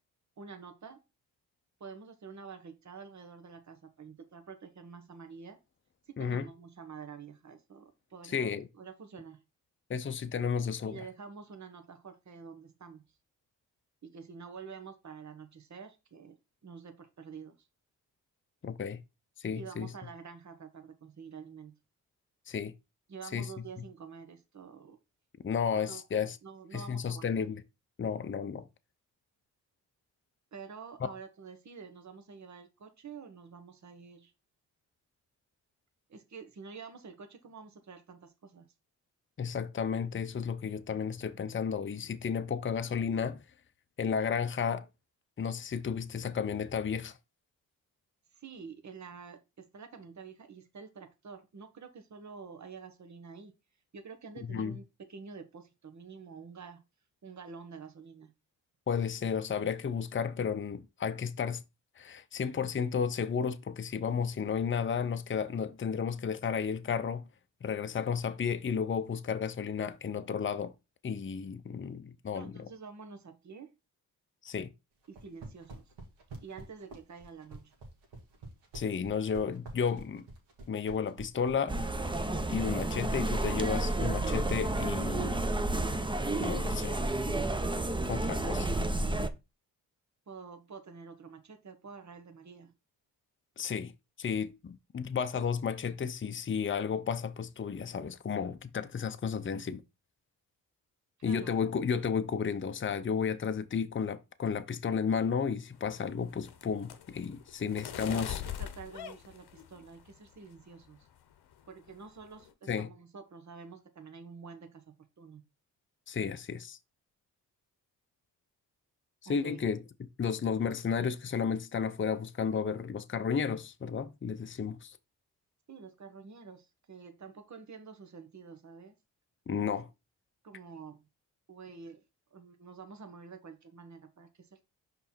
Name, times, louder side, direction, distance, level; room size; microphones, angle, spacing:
voice 1, 0.4-1.0 1.8-5.6 6.1-9.4 10.8-13.0 14.0-16.4 16.6-17.7 19.5-21.7 23.1-25.0 25.7-26.0 26.4-27.5 30.5-34.3 36.1-38.7 48.3-53.5 53.9-54.8 55.1-56.8 57.2-58.3 72.3-73.7 75.1-75.8 76.4-77.7 90.3-92.7 101.2-101.5 108.0-111.1 111.7-115.4 119.4-119.6 125.7-128.9 130.4-131.0 131.5-132.0 132.3-134.6, right 5 dB, 45° right, 1.4 m, -48 dB
voice 2, 8.2-8.7 9.9-11.0 18.6-19.0 19.4-19.9 22.5-22.7 23.3-23.5 25.4-26.4 26.7-27.6 28.0-28.7 31.0-31.1 39.4-43.4 44.0-44.9 45.4-47.2 54.5-54.8 58.9-61.6 62.0-67.3 67.6-70.7 71.0-72.7 74.4-74.7 78.7-80.3 80.7-81.8 82.5-85.4 86.4-87.0 88.1-88.7 93.6-93.9 94.2-99.8 101.2-108.4 112.7-112.9 116.1-116.8 119.3-125.0 129.5-129.9, left 6 dB, 30° left, 0.7 m, -33 dB
sound 1, 75.0-84.6, right 2 dB, 80° right, 2.1 m, -48 dB
sound 2, 81.7-89.3, right 2 dB, 10° right, 0.8 m, -31 dB
sound 3, 105.8-110.2 110.6-111.0 111.3-111.6 111.9-112.5, left 10 dB, 65° left, 1.0 m, -43 dB
5.5 x 4.0 x 4.4 m
supercardioid pair, 45°, 41 cm